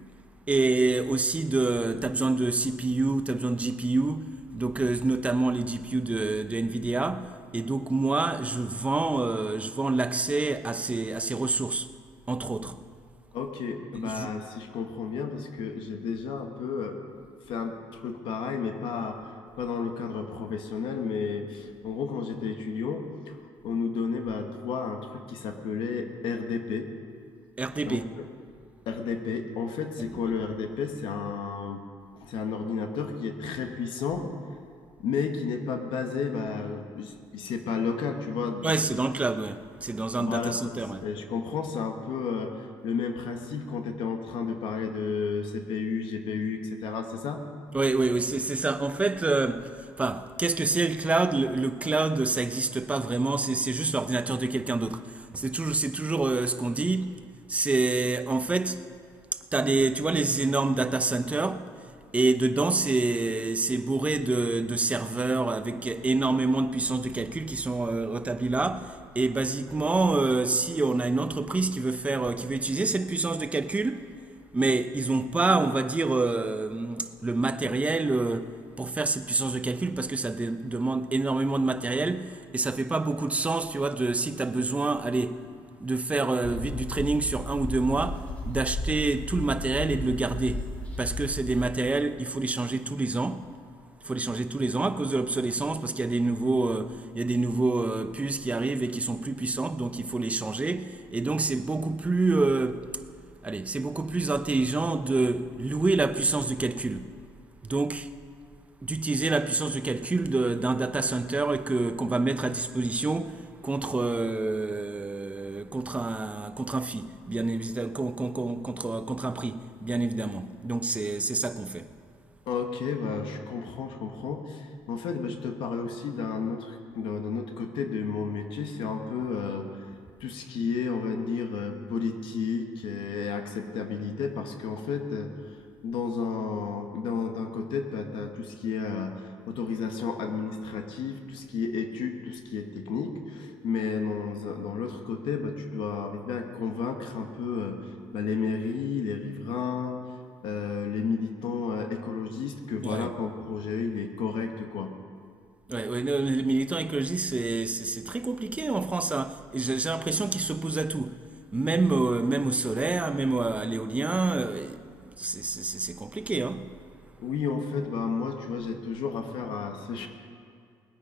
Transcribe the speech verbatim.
Et aussi, tu as besoin de C P U, tu as besoin de G P U, donc euh, notamment les G P U de, de NVIDIA. Et donc moi, je vends, euh, je vends l'accès à ces, à ces ressources, entre autres. Ok, bah si je comprends bien, parce que j'ai déjà un peu euh, fait un truc pareil, mais pas, pas dans le cadre professionnel, mais en gros quand j'étais étudiant, on nous donnait bah, toi, un truc qui s'appelait R D P. R D P. R D P, en fait c'est quoi le R D P? C'est un, c'est un ordinateur qui est très puissant, mais qui n'est pas basé, bah, c'est pas local, tu vois. Ouais, c'est dans le cloud, ouais. C'est dans un Voilà, data center, ouais. et je comprends, c'est un peu euh, le même principe quand tu étais en train de parler de C P U, G P U, et cetera. C'est ça? Oui, oui, oui, c'est c'est ça. En fait, euh, enfin, qu'est-ce que c'est le cloud? Le, le cloud, ça n'existe pas vraiment, c'est c'est juste l'ordinateur de quelqu'un d'autre. C'est toujours, c'est toujours euh, ce qu'on dit. C'est en fait, t'as des, tu vois, les énormes data centers, et dedans, c'est c'est bourré de, de serveurs avec énormément de puissance de calcul qui sont euh, rétablis là. Et basiquement, euh, si on a une entreprise qui veut faire, euh, qui veut utiliser cette puissance de calcul, mais ils n'ont pas, on va dire, euh, le matériel euh, pour faire cette puissance de calcul, parce que ça dé- demande énormément de matériel et ça fait pas beaucoup de sens, tu vois, de, si tu as besoin, allez, de faire euh, vite du training sur un ou deux mois, d'acheter tout le matériel et de le garder, parce que c'est des matériels, il faut les changer tous les ans. Il faut les changer tous les ans à cause de l'obsolescence, parce qu'il y a des nouveaux, euh, il y a des nouveaux euh, puces qui arrivent et qui sont plus puissantes, donc il faut les changer. Et donc c'est beaucoup plus, euh, allez, c'est beaucoup plus intelligent de louer la puissance de calcul. Donc d'utiliser la puissance de calcul de- d'un data center que qu'on va mettre à disposition contre euh, contre un contre un fee, bien évidemment, contre contre un prix, bien évidemment. Donc c'est c'est ça qu'on fait. Ok, bah, je comprends, je comprends. En fait, bah, je te parlais aussi d'un autre, d'un d'un autre côté de mon métier, c'est un peu euh, tout ce qui est, on va dire, euh, politique et acceptabilité, parce qu'en fait, euh, dans un, dans, d'un côté, tu as tout ce qui est euh, autorisation administrative, tout ce qui est études, tout ce qui est technique, mais dans, dans l'autre côté, bah, tu dois arriver à convaincre un peu euh, bah, les mairies, les riverains, euh, les militants euh, écologistes que voilà, Ouais. ton projet il est correct, quoi. Ouais, ouais, non, les militants écologistes, c'est c'est- c'est très compliqué en France, hein. Et J'ai j'ai l'impression qu'ils s'opposent à tout, même, au- même au solaire, même au- à l'éolien. euh, C'est c'est- c'est- c'est compliqué, hein. Oui, en fait, bah, moi, tu vois, j'ai toujours affaire à ce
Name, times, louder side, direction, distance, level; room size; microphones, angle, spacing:
voice 1, 0.5-11.9 12.3-12.8 13.9-14.3 27.6-28.1 30.0-30.3 38.6-41.1 47.7-58.9 59.3-61.7 62.1-74.2 74.5-85.4 85.8-93.5 94.0-102.9 103.4-107.1 107.6-108.1 108.8-121.9 152.8-153.1 155.7-161.2 161.5-166.7, right 3 dB, 15° right, 0.6 m, -27 dB
voice 2, 13.3-17.0 17.5-26.9 27.9-28.3 28.9-31.8 32.2-34.3 35.0-39.0 40.2-40.7 41.0-47.4 122.5-129.9 130.2-135.3 135.8-150.0 150.4-154.9 167.2-170.1, left 5 dB, 80° left, 1.3 m, -32 dB
sound 1, 86.4-91.7, left 2 dB, 15° left, 2.3 m, -34 dB
20.5 x 8.7 x 5.5 m
cardioid pair, 130°, 9 cm